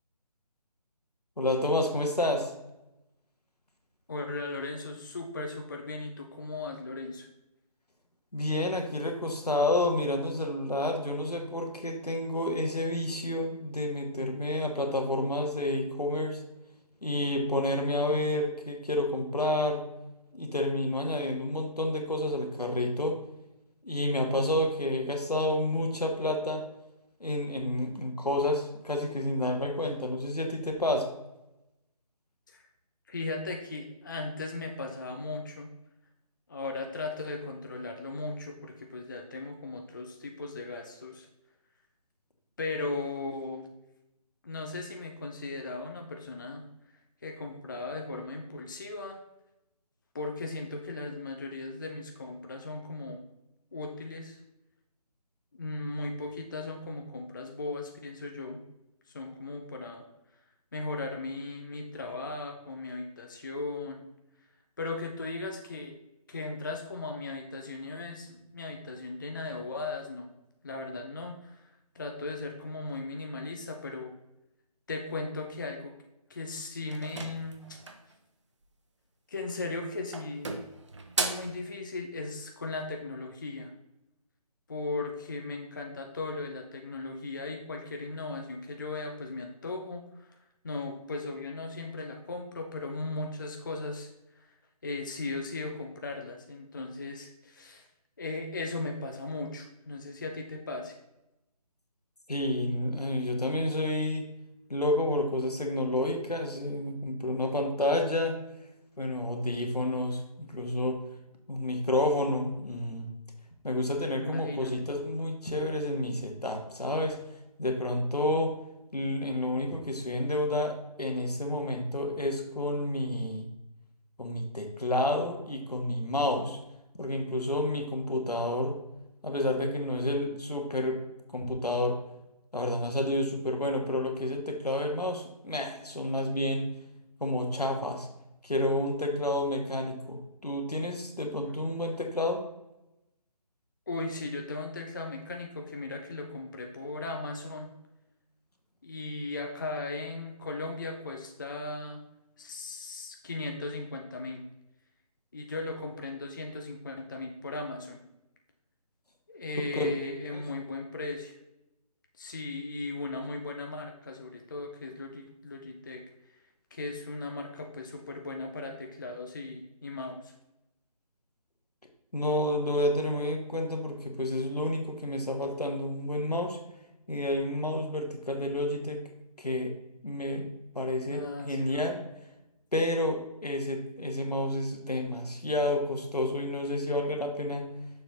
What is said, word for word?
Hola Tomás, ¿cómo estás? Hola Lorenzo, súper, súper bien. ¿Y tú cómo vas, Lorenzo? Bien, aquí recostado mirando el celular. Yo no sé por qué tengo ese vicio de meterme a plataformas de e-commerce y ponerme a ver qué quiero comprar y termino añadiendo un montón de cosas al carrito y me ha pasado que he gastado mucha plata en, en en cosas casi que sin darme cuenta. No sé si a ti te pasa. Fíjate que antes me pasaba mucho, ahora trato de controlarlo mucho porque pues ya tengo como otros tipos de gastos, pero no sé si me consideraba una persona que compraba de forma impulsiva porque siento que las mayorías de mis compras son como útiles. Mm, Muy poquitas son como compras bobas, pienso yo. Son como para mejorar mi, mi trabajo, mi habitación. Pero que tú digas que, que entras como a mi habitación y ves mi habitación llena de bobadas, no. La verdad no. Trato de ser como muy minimalista, pero te cuento que algo que que sí me... que en serio que sí es muy difícil es con la tecnología. Porque me encanta todo lo de la tecnología y cualquier innovación que yo vea, pues me antojo. No, pues obvio no siempre la compro, pero muchas cosas eh, sí o sí o comprarlas. Entonces, eh, eso me pasa mucho. No sé si a ti te pase. Y eh, yo también soy loco por cosas tecnológicas. eh, Me compré una pantalla, bueno, audífonos, incluso un micrófono. mm, Me gusta tener como Imagínate. cositas muy chéveres en mi setup, ¿sabes? De pronto, l- en lo único que estoy en deuda en este momento es con mi, con mi teclado y con mi mouse, porque incluso mi computador, a pesar de que no es el super computador, la verdad me ha salido súper bueno, pero lo que es el teclado y el mouse, meh, son más bien como chafas. Quiero un teclado mecánico. ¿Tú tienes de pronto un buen teclado? Uy, sí, yo tengo un teclado mecánico que mira que lo compré por Amazon y acá en Colombia cuesta quinientos cincuenta mil y yo lo compré en doscientos cincuenta mil por Amazon. Súper Eh, en muy buen precio. Sí, y una muy buena marca, sobre todo que es Logi- Logitech, que es una marca pues súper buena para teclados y, y mouse. No lo voy a tener muy en cuenta porque pues eso es lo único que me está faltando, un buen mouse. Y hay un mouse vertical de Logitech que me parece Ah, sí. genial, pero ese, ese mouse es demasiado costoso y no sé si valga la pena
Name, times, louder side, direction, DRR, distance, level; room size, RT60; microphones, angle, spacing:
voice 1, 1.4-2.5 8.3-16.4 17.0-19.8 20.3-23.2 23.8-26.6 27.2-31.1 102.3-104.3 104.7-108.4 109.0-111.0 111.5-113.1 113.6-117.2 117.6-118.5 118.9-123.5 124.2-126.6 127.0-128.7 129.2-131.0 131.3-132.0 132.5-136.7 137.2-138.1 138.4-142.4 159.7-159.9 160.3-160.4 172.1-176.6 177.1-179.0 179.4-179.7 180.0-180.4 180.7-182.0 182.7-187.7, left 1 dB, 80° left, 3 dB, 1.4 m, -29 dB
voice 2, 4.1-7.3 32.5-32.6 33.1-35.7 36.5-41.3 42.6-43.7 44.4-46.6 47.2-49.2 50.1-53.2 53.7-54.4 55.5-58.6 59.1-60.0 60.7-64.0 64.8-65.9 66.3-70.3 70.6-71.6 71.9-74.1 74.9-75.9 76.3-77.8 79.3-80.6 81.2-83.7 84.7-90.3 90.6-94.1 94.4-94.5 94.8-97.9 98.2-101.0 114.2-114.7 143.9-147.7 148.8-152.0 152.4-154.5 155.3-158.0 159.3-161.3 162.2-166.0 166.7-170.3 181.1-181.8, left 3 dB, 30° left, 3 dB, 0.5 m, -37 dB
sound 1, 76.9-78.1 79.4-79.8 80.1-81.6, right 3 dB, 50° right, 0.9 m, -35 dB
6.7 x 4.5 x 4.0 m, 0.90 s
figure-of-eight pair, 155°, 20 cm